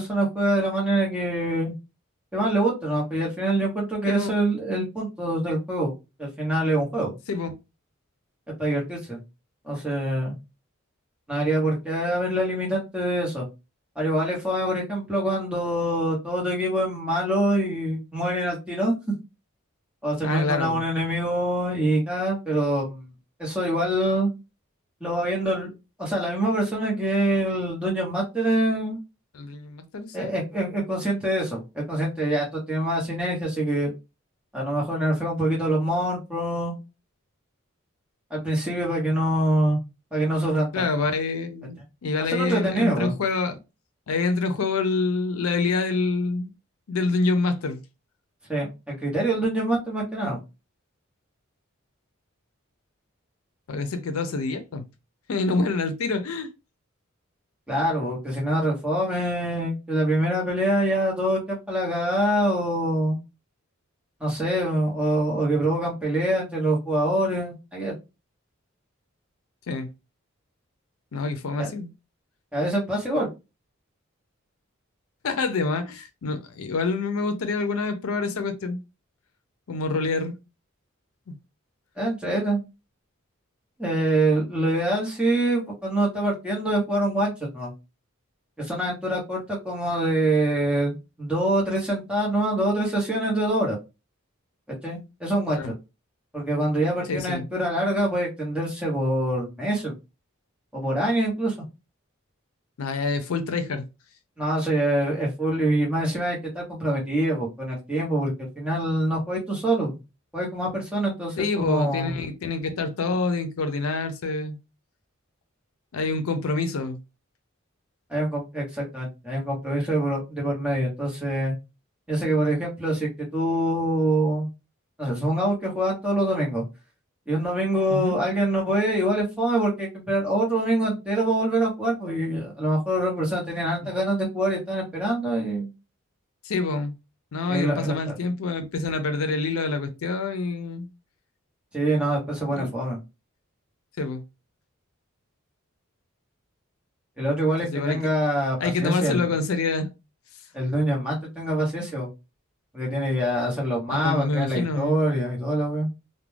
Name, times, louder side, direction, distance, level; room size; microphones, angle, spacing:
voice 1, 0.0-1.7 2.3-5.9 6.2-7.2 8.6-9.2 9.6-10.3 11.3-13.5 14.0-18.9 20.0-23.1 23.4-24.3 25.0-25.7 26.0-29.0 30.1-33.9 34.5-36.8 38.3-39.8 40.1-40.8 42.3-43.1 48.5-50.4 57.7-63.2 64.2-67.9 71.6-71.7 72.5-73.3 82.0-82.6 83.8-87.7 88.6-93.8 94.7-95.7 96.3-99.9 100.7-101.5 104.4-110.0 110.3-112.2 118.1-121.5 122.1-124.5 125.0-126.6 127.3-135.7 137.5-138.0 141.7-143.0 147.2-149.2 150.5-152.1 152.7-155.9, right 1 dB, 5° right, 0.9 m, -25 dB
voice 2, 20.2-20.8 29.3-30.3 40.4-41.8 42.0-43.6 44.1-46.5 46.9-47.8 53.7-54.9 55.3-56.5 69.7-69.9 71.1-71.9 75.2-78.8 79.7-80.4 81.3-81.4 95.5-95.7 97.1-97.5 102.8-103.8 111.4-114.6 115.9-117.0 127.9-128.2 133.8-133.9 136.4-136.9 137.3-140.9 142.5-142.7 144.0-144.2 147.6-148.1 148.6-149.9 153.9-155.0, left 3 dB, 90° left, 0.5 m, -26 dB
2.3 x 2.1 x 3.2 m
head